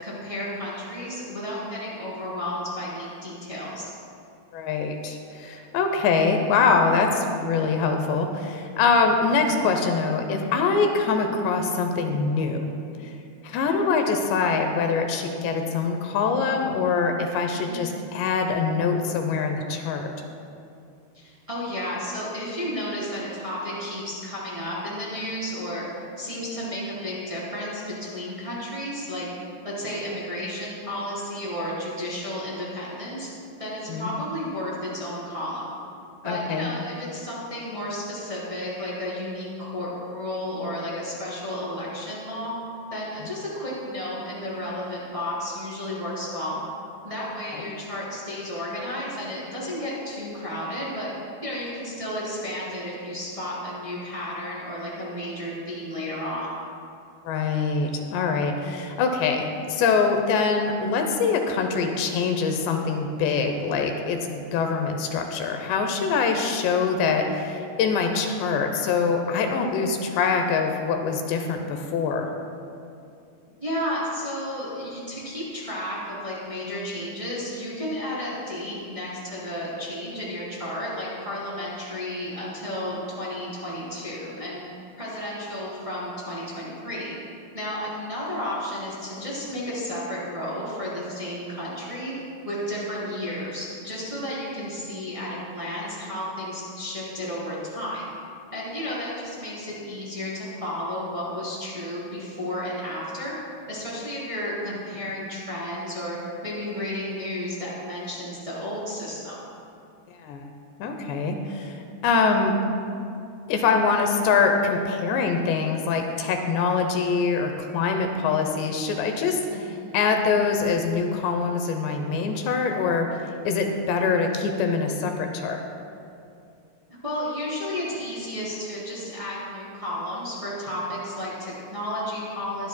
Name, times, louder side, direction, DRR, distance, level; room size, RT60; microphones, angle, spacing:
voice 1, 0.0-3.9 9.3-9.4 17.7-17.9 21.1-25.8 26.2-29.3 29.6-33.3 33.6-35.7 36.2-42.5 42.9-46.6 47.0-51.1 51.4-56.5 73.6-84.6 85.0-87.1 87.5-92.1 92.4-98.1 98.5-103.3 103.7-106.2 106.4-109.4 119.5-119.7 127.0-132.7, left 1 dB, 10° right, -8 dB, 2.7 m, -32 dB
voice 2, 4.5-12.7 13.0-13.1 13.4-20.1 33.9-34.1 36.2-36.7 47.5-47.6 57.3-72.3 110.1-110.5 110.8-111.8 112.0-112.5 113.5-119.4 119.9-125.6, left 5 dB, 80° left, 4 dB, 2.9 m, -24 dB
22.5 x 12.0 x 2.2 m, 2.5 s
omnidirectional pair, 5.1 m